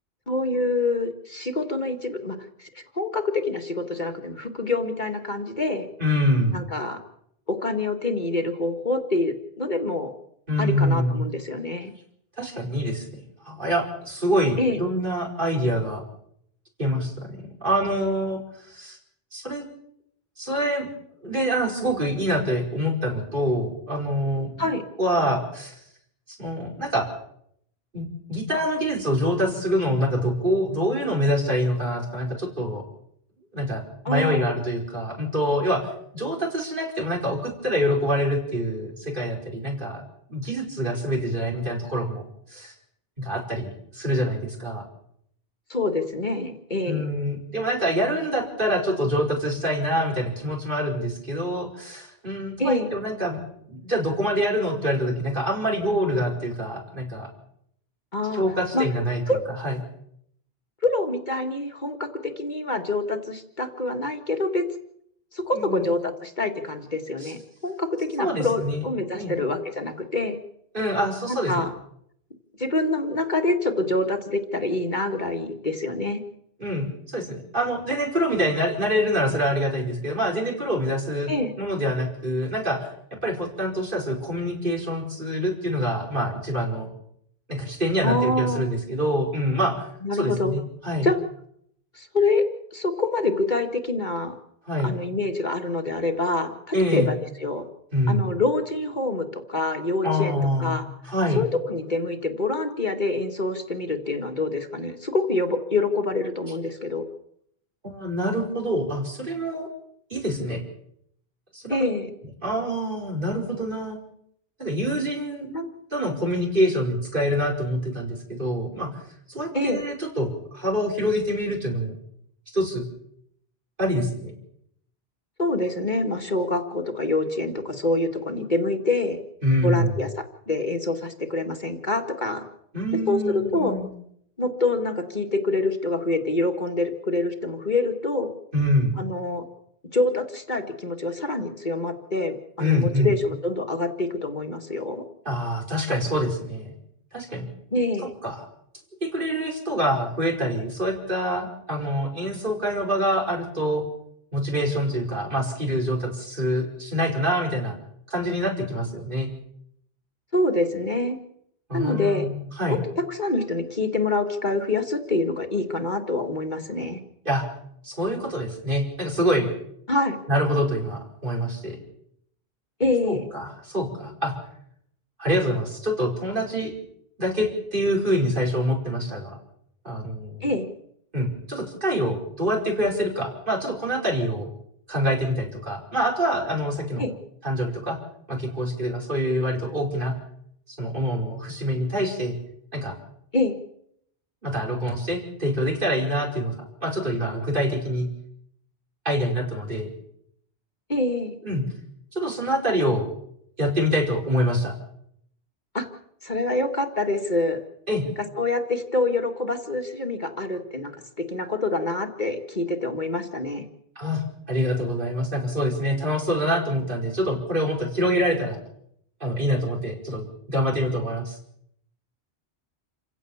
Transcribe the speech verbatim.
そういう仕事の一部、ま、し本格的な仕事じゃなくても副業みたいな感じで、うーなんん。かお金を手に入れる方法っていうのでもうんうんありかなと思うんうん。ですよね。確かにいいですね。あ、いや、すごいいろええ。んなアイディアが聞けましたね。あの、それそれで、あ、すごくいいなって思ったのと、あの、もうはい。いっこは、その、なんか、ん、ギターの技術を上達するのをなんかどこどういうのを目指したらいいのかなとか、なんかちょっと、なんかあ迷いがあるとあ。いうか、うんと、要は上達しなくてもなんか送ったら喜ばれるっていう世界だったり、なんか技術が全てじゃないみたいなところも、なんかあったりするじゃないですか。そうですね、えうーえ。ん、でもなんかやるんだったらちょっと上達したいなみたいな気持ちもあるんですけど、うん、とええ。は言ってもなんか、じゃあどこまでやるのって言われた時、なんかあんまりゴールがっていうか、なんか、ああ、ま、評価地点がないというか、プロはい。プロみたいに本格的には上達したくはないけど、別そこそこ上うん。達したいって感じですよね。本格的なそうでプロをすね。目指してるうん。わけじゃなくて、うん、あ、そうそうですね。なんか、自分の中でちょっと上達できたらいいなぐらいですよね。うん、そうですね。あの、全然プロみたいになれなれるならそれはありがたいんですけど、まあ、全然プロを目指すええ。ものではなく、なんかやっぱり発端としてはそういうコミュニケーションツールっていうのが、まあ、一番の、なんか起点にはあなってる気がするんですあ。けど、うん、まあ、なそうですね、るほど。じゃ、はい。それそこまで具体的なあのイはい。メージがあるのであれば、え例えばでえ。すよ、あのうん。老人ホームとか幼あ稚園とか、あ、はい。そういうとこに出向いてボランティアで演奏してみるっていうのはどうですかね？すごくよぼ喜ばれると思うんですけど。ああ、なるほど。あ、それもいいですね。それえもいいえ。ね。ああ、なるほどな。なんか友人なんとのコミュニケーションで使えるなと思ってたんですけど、ま、そうやっええ。てちょっと幅を広げてみるっていうのも一つありですね。そうですね。ま、小学校とか幼稚園とかそういうとこに出向いて、うーボランティアん。さで演奏さしてくれませんかとか、うーで、そうすると、ん。もっとなんか聞いてくれる人が増えて喜んでるくれる人も増えると、うあん。の、上達したいって気持ちがさらに強まって、あうんうの、モチベーションん。がどんどん上がっていくと思いますよ。ああ、確かにそうですね。確かに。ええ。そっか。聞いてくれる人が増えたり、そういったあの、演奏会の場があると、モチベーションというか、ま、スキル上達するしないとなみたいな感じになってきますよね。そうですね。うーなのん、で、もっとはい。たくさんの人に聞いてもらう機会を増やすっていうのがいいかなとは思いますね。いや、そういうことですね。なんかすごい、はい。なるほどと今思いまして。ええ。そうかそうか。あ、ありがとうございます。ちょっと友達だけっていう風に最初思ってましたが、あの、ええ。うん、ちょっと機会をどうやって増やせるか、まあ、ちょっとこのあたりを考えてみたりとか、まあ、あとはあの、さっきのええ。誕生日とか、ま、結婚式とかそういう割と大きな、その各々の節目に対して、なんかええ。また録音して提供できたらいいなっていうのが、ま、ちょっと今具体的にアイデアになったのでええええ。うん、ちょっとそのあたりをやってみたいと思いました。あ、それは良かったです。なんかええ。そうやって人を喜ばす趣味があるってなんか素敵なことだなって聞いてて思いましたね。あ、ありがとうございます。なんかそうですね、楽しそうだなと思ったんで、ちょっとこれをもっと広げられたら、あの、いいなと思って、ちょっと頑張ってみようと思います。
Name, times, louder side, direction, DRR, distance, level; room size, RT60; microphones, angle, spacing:
voice 1, 0.3-5.9 6.5-7.0 7.5-10.1 10.6-11.9 14.6-14.8 24.6-24.8 34.1-34.4 45.7-47.1 52.6-52.9 58.1-58.4 58.7-58.9 59.3-59.4 60.8-64.7 65.3-70.4 71.3-71.7 72.6-76.2 81.3-81.5 88.0-88.7 90.0-90.5 91.0-91.2 91.9-92.5 92.7-94.4 94.8-97.6 98.1-100.9 101.4-107.0 111.7-112.1 115.5-115.7 119.5-119.8 125.4-129.2 129.6-132.4 133.1-133.8 134.4-138.3 139.0-139.4 139.9-145.0 147.7-148.1 160.3-161.2 161.7-162.3 162.7-167.0 169.9-170.2 172.8-173.3 180.4-180.7 187.0-187.1 193.3-193.6 200.9-201.4 205.7-205.9 206.2-207.6 208.4-211.0 211.3-213.6, left 2 dB, 45° left, 4 dB, 2.1 m, -26 dB
voice 2, 6.0-6.6 10.5-11.2 12.4-13.0 13.4-16.0 16.8-17.1 17.6-18.4 18.7-19.0 19.3-19.7 20.4-20.9 21.2-25.8 26.3-27.1 27.9-32.8 33.5-35.9 36.1-40.0 40.3-42.2 42.5-42.7 43.2-44.8 46.9-53.4 53.7-57.3 58.3-59.2 59.6-59.7 65.5-65.9 67.2-67.3 68.2-68.8 69.1-69.4 70.7-71.6 76.6-82.9 83.2-86.9 87.5-89.9 90.2-91.1 94.7-94.9 96.7-97.1 97.9-98.3 100.0-100.8 101.1-101.4 107.8-109.7 110.1-110.6 111.5-111.9 112.4-114.0 114.6-115.5 115.9-119.0 119.3-122.0 122.5-122.8 123.8-124.3 129.4-130.0 132.7-133.9 138.5-139.0 142.6-143.1 145.3-146.7 147.1-147.5 148.2-148.4 149.0-153.8 154.3-157.8 158.1-159.3 161.7-162.8 167.3-167.5 167.8-169.5 170.3-171.8 173.1-174.4 175.2-176.7 177.2-179.4 179.9-180.5 181.1-184.5 184.9-187.0 187.4-188.0 188.3-190.1 190.8-192.3 192.7-193.0 194.4-196.5 196.8-198.1 199.1-199.9 201.4-201.6 202.2-203.0 203.6-204.7 207.9-208.1 214.0-218.6 219.2-221.4, equal, 50° right, 0 dB, 5.2 m, -25 dB
28.5 x 16.5 x 7.2 m, 0.71 s
omnidirectional pair, 1.1 m